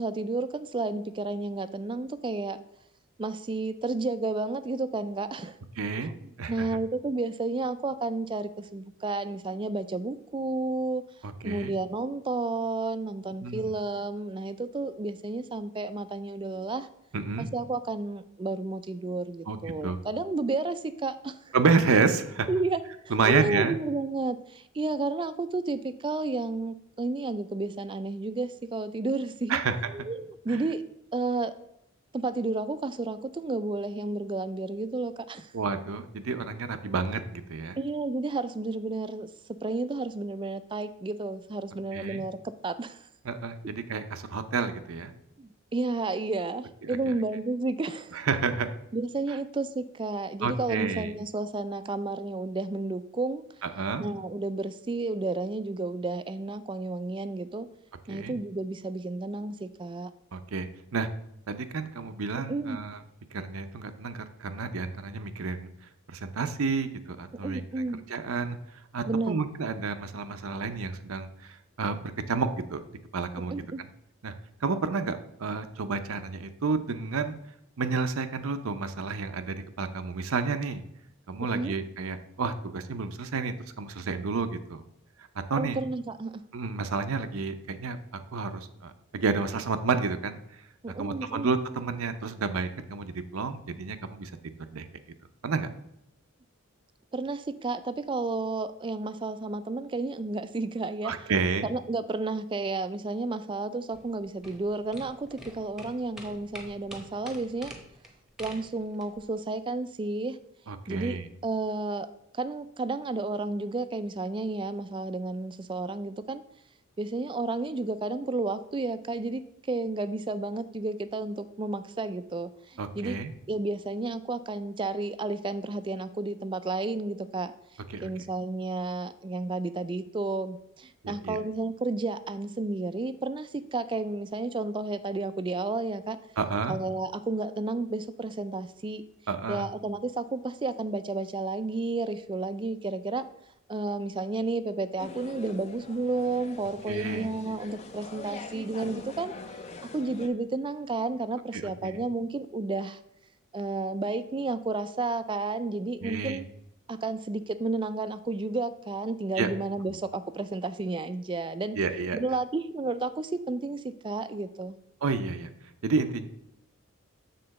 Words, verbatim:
Susah tidur kan selain pikirannya nggak tenang tuh kayak masih terjaga banget gitu kan, Kak. Oke. Nah, itu tuh biasanya aku akan cari kesibukan, misalnya baca buku, Oke. kemudian nonton, nonton Mhm. film. Nah, itu tuh biasanya sampai matanya udah lelah, pasti Mhm. aku akan baru mau tidur Oh, gitu. gitu. Kadang beberes sih, Kak. Oh, beres? Iya, Lumayan iya ya. bener banget. Iya, karena aku tuh tipikal yang ini agak kebiasaan aneh juga sih kalau tidur sih. Jadi, eee, tempat tidur aku, kasur aku tuh nggak boleh yang bergelambir gitu loh, Kak. Waduh, jadi orangnya rapi banget gitu ya? Iya, jadi harus bener-bener spreinya tuh harus bener-bener tight gitu, harus Oke. bener-bener ketat. Heeh, jadi kayak kasur hotel gitu ya? Iya iya, Oke itu oke oke. membantu sih, Kak. Biasanya itu sih, Kak. Jadi kalau Oke. misalnya suasana kamarnya udah mendukung, nah Heeh. udah bersih, udaranya juga udah enak, wangi-wangian gitu, nah itu Oke. juga bisa bikin tenang sih, Kak. Oke. Nah, tadi kan kamu bilang, Mhm. eee, pikirannya itu nggak tenang kar karena di antaranya mikirin presentasi gitu, atau Mhm mikirin mhm. kerjaan, ataupun Bener. mungkin ada masalah-masalah lain yang sedang, eee, berkecamuk gitu di kepala kamu Mhm gitu kan. mhm. Nah, kamu pernah nggak, eee, coba caranya itu dengan menyelesaikan dulu tuh masalah yang ada di kepala kamu? Misalnya nih, kamu lagi Mhm. kayak, wah tugasnya belum selesai nih, terus kamu selesaiin dulu gitu. Atau Oh, nih pernah, Kak, heeh. mhm, masalahnya lagi kayaknya aku harus, eee, lagi ada masalah sama teman gitu kan. Nah, kamu Mhm telepon dulu mhm. tuh temennya, terus udah baikan kamu jadi plong, jadinya kamu bisa tidur deh kayak gitu. Pernah nggak? Pernah sih, Kak, tapi kalau yang masalah sama temen kayaknya enggak sih, Kak, ya. Oke. Karena nggak pernah kayak misalnya masalah terus aku nggak bisa tidur, karena aku tipikal orang yang kalau misalnya ada masalah biasanya langsung mau kuselesaikan sih. Jadi, Oke. eee, kan kadang ada orang juga kayak misalnya ya, masalah dengan seseorang gitu kan, biasanya orangnya juga kadang perlu waktu ya, Kak, jadi kayak nggak bisa banget juga kita untuk memaksa gitu. Jadi, Oke. ya biasanya aku akan cari alihkan perhatian aku di tempat lain gitu, Kak. Oke Kayak oke. misalnya yang tadi-tadi itu. Iya Nah, kalau iya. misalnya kerjaan sendiri, pernah sih, Kak, kayak misalnya contoh ya tadi aku di awal ya, Kak, Heeh. kalau aku nggak tenang besok presentasi, ya Heeh. otomatis aku pasti akan baca-baca lagi, review lagi, kira-kira, eee, misalnya nih P-P-T aku nih udah bagus belum Oke. PowerPoint-nya untuk presentasi, dengan gitu kan aku jadi lebih tenang kan, karena Oke persiapannya oke. mungkin udah, eee, baik nih aku rasa kan, jadi mungkin Oke. akan sedikit menenangkan aku juga kan, tinggal Iya. gimana besok aku presentasinya aja. Dan Iya iya. berlatih menurut aku sih penting sih, Kak, gitu. Oh, iya iya. Jadi inti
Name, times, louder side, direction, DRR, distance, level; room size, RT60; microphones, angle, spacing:
voice 1, 0.0-2.6 3.2-5.6 5.9-6.1 6.5-11.0 11.4-16.9 17.4-21.5 22.5-29.6 29.9-30.8 31.1-31.5 32.1-35.5 37.8-39.3 39.6-43.0 45.4-48.2 48.9-53.4 54.0-57.7 58.1-60.1 62.5-62.8 67.4-68.0 69.1-69.4 73.5-73.8 81.5-81.8 85.6-86.4 90.8-91.5 97.1-101.3 101.6-107.7 108.4-110.4 110.9-112.1 112.3-116.4 117.0-119.4 119.7-123.2 123.5-127.5 128.0-136.2 136.7-139.0 139.5-143.2 143.7-149.3 149.9-153.0 153.5-156.5 156.9-161.8 162.1-164.8, right 3 dB, 25° right, 13 dB, 0.3 m, -31 dB
voice 2, 5.8-6.1 6.4-6.7 11.2-11.7 13.4-13.7 17.1-17.5 19.5-20.0 21.5-22.5 23.1-23.8 29.5-29.8 35.5-37.8 41.9-42.2 43.2-45.1 46.8-47.0 48.1-48.7 50.4-51.1 53.8-54.0 58.1-58.3 60.3-60.7 60.9-61.1 61.5-63.0 63.3-65.7 66.1-67.6 68.1-68.6 68.9-72.8 73.1-73.5 73.8-73.9 74.2-74.3 74.6-77.4 77.8-80.8 81.3-84.8 85.5-85.8 86.5-88.0 88.3-90.4 91.0-94.3 94.7-94.9 95.4-95.7 101.0-101.7 110.7-111.3 122.8-123.3 127.9-128.1 131.0-131.4 136.4-136.7 139.3-139.7 146.9-147.3 151.5-152.0 156.0-156.4 159.4-159.5 159.9-160.0 161.7-162.2 165.0-165.5 165.8-166.3, right 4 dB, 85° right, 9 dB, 0.6 m, -30 dB
sound 1, 103.9-109.2, equal, 5° right, 0.8 m, -46 dB
sound 2, 145.0-150.3, left 3 dB, 30° left, 0.5 m, -43 dB
6.8 x 3.8 x 6.3 m, 0.78 s
head